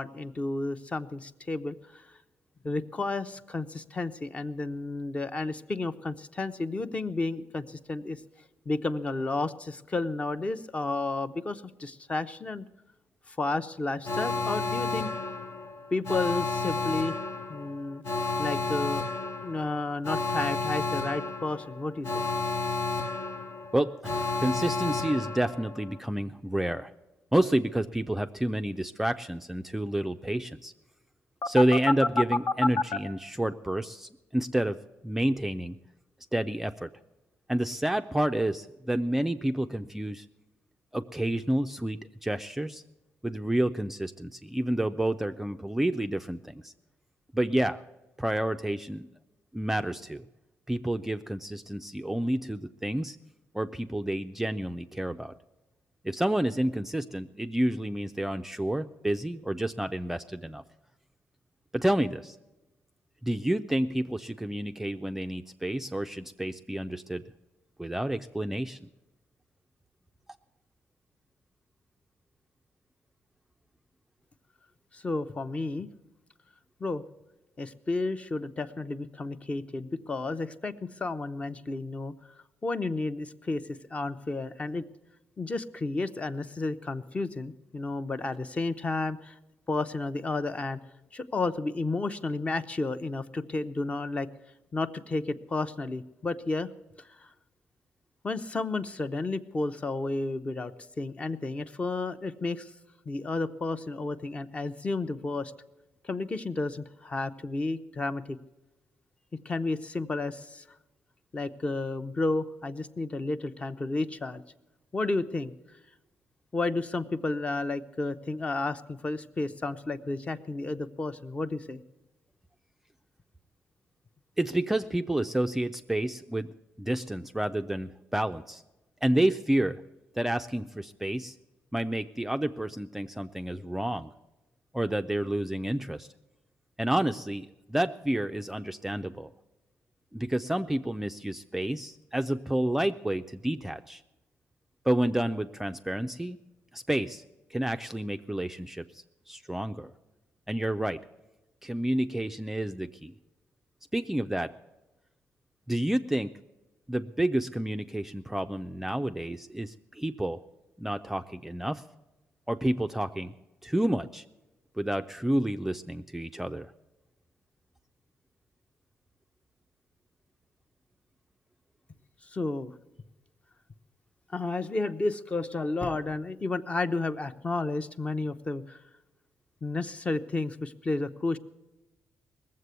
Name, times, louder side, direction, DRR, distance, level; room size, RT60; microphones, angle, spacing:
voice 1, 0.0-2.2 2.6-8.2 8.7-12.7 13.3-15.1 15.9-17.2 17.5-18.0 18.4-19.1 19.4-22.3 74.9-75.9 76.8-77.0 77.6-82.2 82.6-84.8 85.4-89.4 89.7-90.8 91.1-94.3 94.7-96.7 97.0-97.3 98.2-102.7 103.1-105.5 106.0-108.4 109.3-110.7 111.3-114.4 114.9-115.5 116.5-121.8 172.2-172.7 174.3-178.8 179.6-181.4, left 3 dB, 25° left, 10 dB, 0.7 m, -32 dB
Alarm, 14.0-26.0 31.4-33.0, left 3 dB, 75° left, 1.3 m, -31 dB
voice 2, 23.7-26.9 27.3-30.7 31.4-34.8 35.0-35.8 36.3-36.9 37.5-40.3 40.9-42.8 43.2-46.7 47.3-47.8 48.2-49.1 49.5-50.2 50.7-53.2 53.5-55.3 56.0-60.6 61.7-62.4 63.2-67.2 67.8-68.9 124.4-126.5 126.8-128.6 129.0-129.8 130.2-131.4 131.7-134.1 134.7-136.1 136.8-139.3 140.1-144.0 144.9-146.4 146.7-147.2 147.5-149.9 150.5-151.0 151.6-153.1 153.9-154.5 155.7-156.3 156.9-160.4 160.8-161.8 162.5-163.3 163.6-164.2 164.8-166.7, right 1 dB, 5° right, 7 dB, 0.4 m, -29 dB
19.0 x 7.5 x 8.1 m, 1.0 s
cardioid pair, 105°, 5 cm